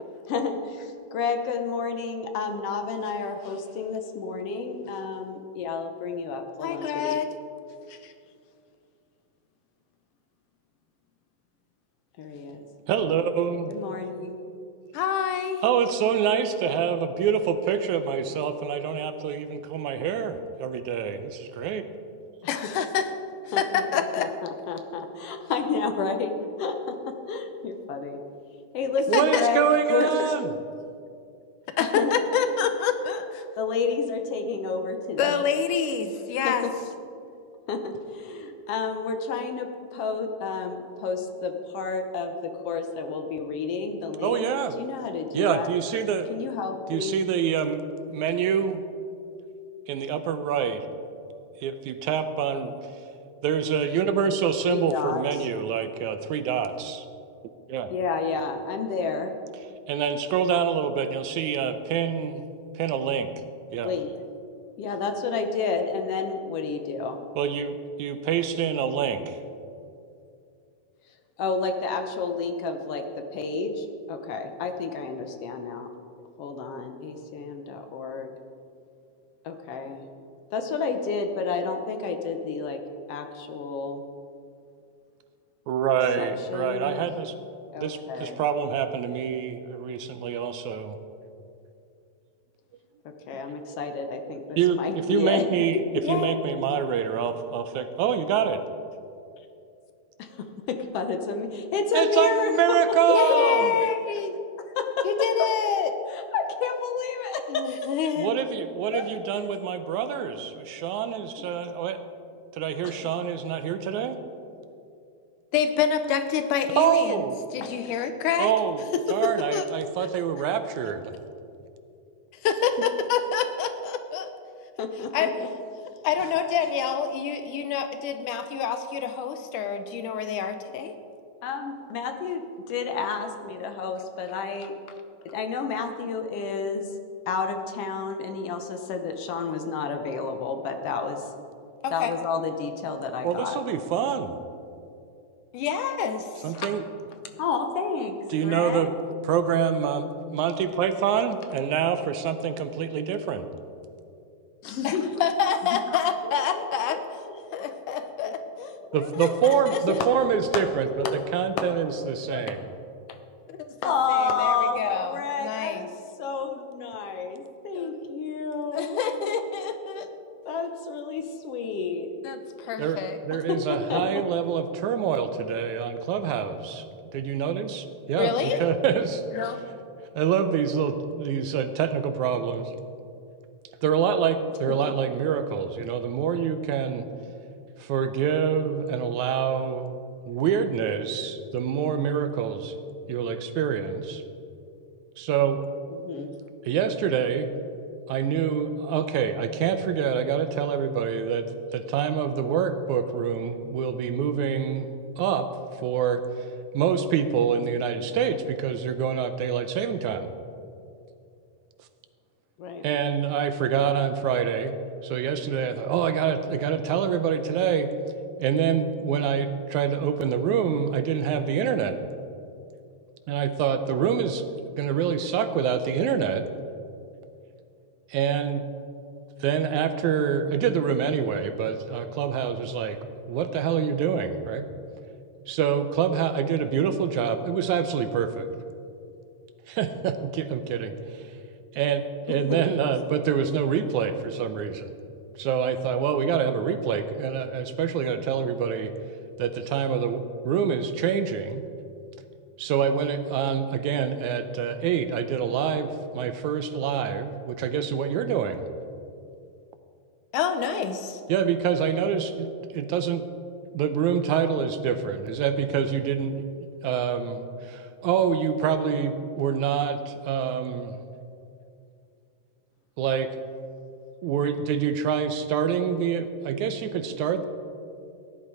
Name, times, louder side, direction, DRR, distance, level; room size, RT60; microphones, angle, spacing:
voice 1, 0.3-7.2 12.2-12.7 13.7-14.4 23.5-26.3 26.6-28.2 28.7-30.3 31.8-32.1 33.6-35.4 36.4-36.7 37.7-44.5 44.8-45.7 46.3-47.2 54.6-55.5 57.9-59.3 63.8-64.1 64.8-67.2 71.1-75.9 76.4-78.3 79.4-80.1 80.5-82.8 83.1-84.0 86.2-87.1 87.7-88.4 93.1-95.4 100.2-102.8 103.1-103.2 104.6-105.1 105.4-105.5 106.1-107.7 108.9-109.0 112.8-113.0 117.6-117.9 124.8-125.5 126.2-126.3 131.4-134.7 135.2-136.9 137.3-141.3 141.9-143.6 146.5-146.7 147.4-148.9 154.6-155.1 155.7-156.0 156.6-157.0 157.5-159.4 159.9-160.1 160.5-161.2 161.6-162.4 163.1-163.2 163.8-165.9 166.2-169.0 170.5-172.1 173.3-174.2 184.8-184.9 195.9-196.4 212.6-212.9 223.9-224.1 242.3-242.6, left 5 dB, 65° left, 6 dB, 1.6 m, -30 dB
voice 2, 6.6-7.3 7.9-8.1 14.9-15.6 22.5-23.1 23.6-24.3 29.1-29.5 31.8-33.5 35.2-36.7 96.0-96.5 103.1-104.4 105.0-105.9 107.5-108.4 111.4-111.5 115.5-117.3 117.5-118.5 118.9-119.7 122.4-124.3 124.8-124.9 125.1-125.3 126.0-130.9 141.8-142.1 145.5-146.3 154.8-157.0 157.5-158.4 159.1-160.0 163.5-163.7 164.1-165.8 167.8-167.9 168.7-170.1 172.2-173.2 178.2-178.6 179.3-179.6 260.3-261.2, left 7 dB, 85° left, 9 dB, 2.3 m, -27 dB
voice 3, 12.9-13.8 15.6-21.9 29.1-30.5 44.2-44.8 45.3-46.3 46.9-47.8 48.1-48.8 49.9-50.9 51.6-52.7 53.4-57.1 57.7-57.9 59.9-62.5 62.8-63.3 63.7-63.9 67.4-69.4 85.7-87.3 87.8-91.0 94.6-95.8 96.1-98.6 101.9-103.7 108.2-112.0 112.6-114.2 116.8-117.4 118.4-118.8 119.1-121.1 143.2-144.4 146.4-146.8 148.3-148.9 149.2-153.5 158.9-160.9 161.3-162.6 172.8-176.8 177.1-179.2 180.2-182.7 183.8-187.1 187.8-190.0 190.3-192.7 193.1-194.2 195.2-195.6 196.7-197.5 198.1-201.5 201.7-205.5 205.8-206.2 206.7-210.3 212.8-214.8 215.0-217.9 218.4-222.0 223.3-224.4 224.8-226.5 228.1-228.7 229.4-233.0 233.3-234.7 235.5-238.5 239.7-240.9 241.7-244.9 245.4-248.9 249.4-251.7 252.6-258.7 261.3-263.3 263.7-266.5 266.8-271.0 273.0-273.4 274.2-277.5, right 8 dB, 80° right, 10 dB, 2.1 m, -26 dB
16.5 x 10.5 x 4.8 m, 2.5 s
omnidirectional pair, 3.5 m